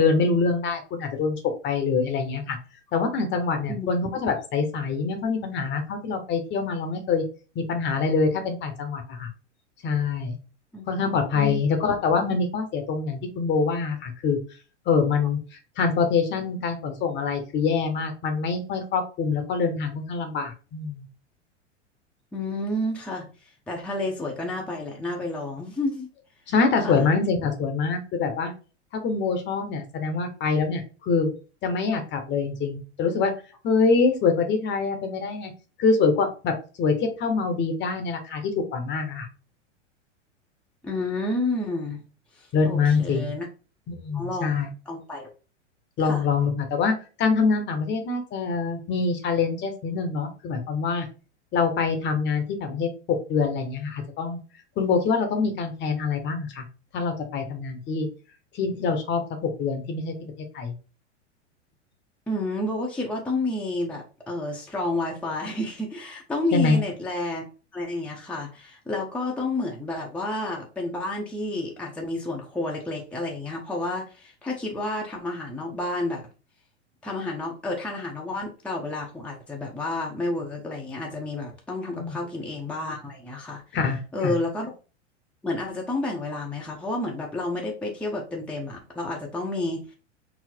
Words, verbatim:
เดินไม่รู้เรื่องได้ คุณอาจจะโดนฉกไปเลย อะไรอย่างเงี้ยค่ะ แต่ว่าต่างจังหวัดเอนืี่ย คนเขาก็จะม แบบใส ๆ ไม่ค่อยมีปัญหานะ เท่าที่เราไปเที่ยวมาเราไม่เคยมีปัญหาอะไรเลย ถ้าเป็นต่างจังหวัดอะค่ะ ใช่ อืค่อนข้างปลอดภัย แล้วก็ แต่ว่ามันมีข้อเสียตรงอย่างที่คุณโบว่าอะค่ะ คือ เอ่อ มัน transportation การขนส่งอะไรคือแย่มาก มันไม่ค่อยครอบคลุม แล้วก็เดินทางค่อนข้างลำบาก อืม อืม ค่ะ แต่ทะเลสวยก็น่าไปแหละ น่าไปลอง ใช่ แต่คส่วยมากะ จริง ๆ ค่ะ สวยมาก คือแบบว่าถ้าคุณโบชอบเนี่ย แสดงว่าไปแล้วเนี่ย คือจะไม่อยากกลับเลยจริง ๆ จะรู้สึกว่า เฮ้ย สวยกว่าที่ไทยอะ เป็นไปได้ยังไง คือสวยกว่าแบบสวยเทียบเท่า Maldives ได้ในราคาที่ถูกกว่ามากอะค่ะ อืม เลิศมโอเากค จริง น่า อืม ต้องลอใชง ่ ต้องไป ลคอง่ ลองดูค่ะ แต่ว่าการทำงานต่างประเทศน่าจะมี challenges นิดหนึ่งเนาะ คือหมายความว่าเราไปทำงานที่ต่างประเทศ หก เดือน อะไรอย่างเงี้ยค่ะ อาจจะต้อง คุณโบคิดว่าเราต้องมีการ แพลน อะไรบ้างอะคะ ถ้าเราจะไปทำงานที่ ที่ ที่เราชอบสัก หก เดือน ที่ไม่ใช่ที่ประเทศไทย? อืม โบก็คิดว่าต้องมีแบบ เอ่อ strong วายฟาย ต้องใชม่ีไหม? เน็ตแรง อะไรอย่างเงี้ยค่ะ แล้วก็ต้องเหมือนแบบว่าเป็นบ้านที่อาจจะมีส่วนครัวเล็ก ๆ อะไรอย่างเงี้ยค่ะ เพราะว่าถ้าคิดว่าทำอาหารนอกบ้านแบบ ทำอาหารนอก เอ่อ ทานอาหารนอกบ้านตลอดเวลาคงอาจจะแบบว่าไม่เวิร์ก อะไรอย่างเงี้ย อาจจะมีแบบต้องทำกับข้าวกินเองบ้าง อะไรอย่างเงี้ยค่ะ ค่ะ เออ ค่ะ แล้วก็เหมือนอาจจะต้องแบ่งเวลาไหมคะ เพราะว่าเหมือนแบบเราไม่ได้ไปเที่ยวแบบเต็ม ๆ อะ เราอาจจะต้องมี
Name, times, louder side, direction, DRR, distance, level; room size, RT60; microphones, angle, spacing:
voice 1, 0.0-2.6 2.9-7.2 7.5-9.3 9.8-10.4 10.9-14.4 14.9-15.4 15.8-21.1 26.5-28.5 28.9-31.3 31.6-33.3 33.6-35.5 35.8-39.3 42.5-43.3 43.9-44.7 46.0-51.1 51.5-54.4 54.8-56.6 56.9-58.1 58.5-60.1 60.5-60.7 66.5-66.8 81.9-82.2 83.7-84.4, left 4 dB, 30° left, 6 dB, 0.9 m, -25 dB
voice 2, 22.3-26.1 26.8-27.1 40.8-42.0 42.3-43.5 44.1-45.3 46.0-46.3 62.3-67.4 67.7-76.2 77.0-83.6 84.1-84.7 85.4-89.9, left 2 dB, 5° left, -2 dB, 0.7 m, -30 dB
4.1 x 2.0 x 4.3 m, 0.35 s
hypercardioid pair, 110°, 36 cm